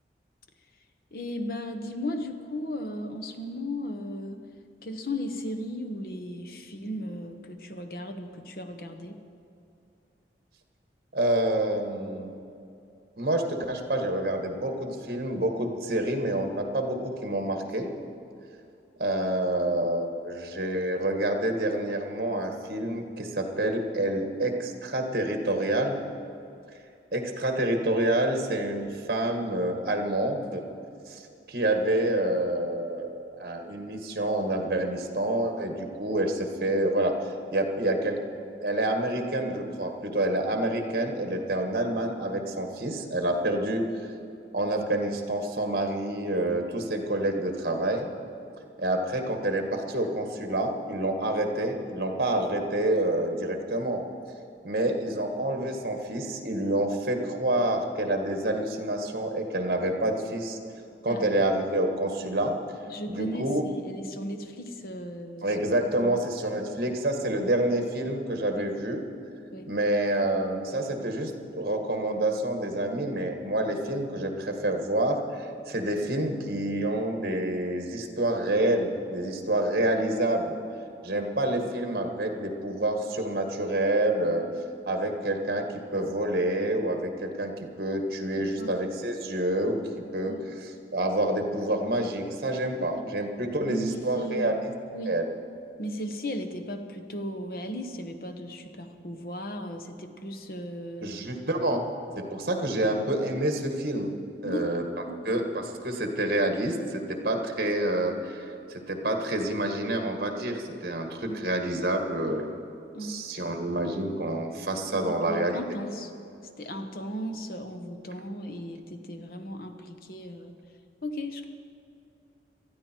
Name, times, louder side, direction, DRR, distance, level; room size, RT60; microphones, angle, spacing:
voice 1, 1.1-4.4 4.8-9.2 61.1-61.4 62.9-65.6 66.0-66.1 66.8-66.9 68.6-68.7 69.5-69.7 88.4-88.7 90.2-90.5 93.0-93.1 93.7-94.6 94.9-95.2 95.8-101.2 104.4-104.8 105.1-105.4 111.3-111.4 112.9-113.2 114.9-116.1 116.6-120.6 121.0-121.5, equal, 55° left, 6 dB, 1.1 m, -36 dB
voice 2, 11.1-12.3 13.2-17.9 19.0-26.0 27.1-30.7 31.1-31.2 31.5-37.1 37.5-38.2 38.6-43.8 44.5-48.1 48.8-54.0 54.6-60.6 61.0-62.5 63.1-63.6 65.4-69.0 69.6-80.6 81.0-84.4 84.9-85.7 85.9-89.8 90.1-90.3 90.9-94.5 95.1-95.2 101.0-101.9 102.2-104.1 104.4-104.8 105.2-112.5 113.0-115.6, right 1 dB, 55° right, 4 dB, 1.7 m, -28 dB
19.5 x 13.0 x 4.5 m, 2.7 s
head